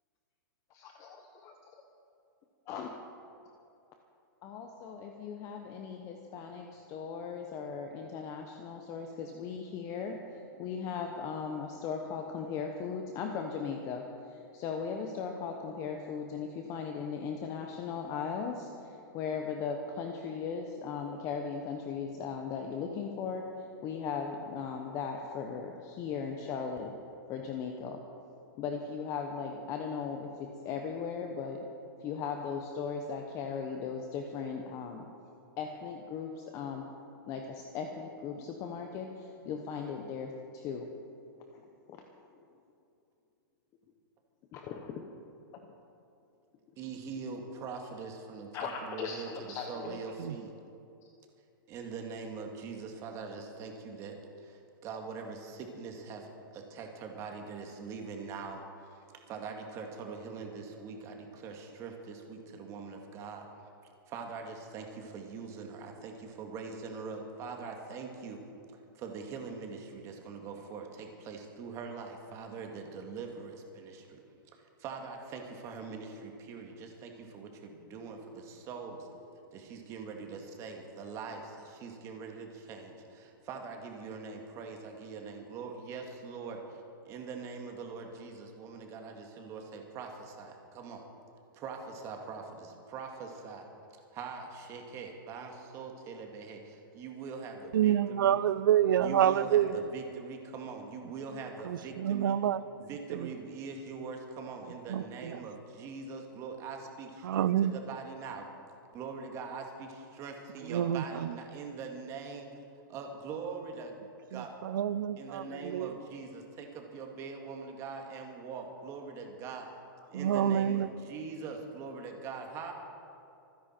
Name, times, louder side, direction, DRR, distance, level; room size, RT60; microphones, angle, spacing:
voice 1, 4.4-27.0 27.3-28.0 28.6-31.7 32.0-35.1 35.6-36.9 37.3-41.0 41.5-41.6 41.9-42.0 44.5-45.0 48.5-50.0, left 6 dB, 25° left, 4 dB, 1.0 m, -38 dB
voice 2, 46.8-50.5 51.7-56.3 56.5-63.5 64.1-68.4 68.9-74.2 74.8-79.1 79.5-91.0 91.5-93.7 94.1-98.4 99.0-102.4 102.8-108.4 108.9-112.5 112.9-114.1 114.3-114.5 115.1-119.7 120.1-122.7, right 5 dB, 25° right, 3 dB, 1.9 m, -43 dB
voice 3, 97.7-99.7 101.7-102.6 104.9-105.0 107.2-107.8 110.7-111.0 114.3-115.9 120.1-120.9, right 10 dB, 65° right, 16 dB, 0.6 m, -27 dB
25.5 x 10.0 x 4.5 m, 2.6 s
hypercardioid pair, 155°, 12 cm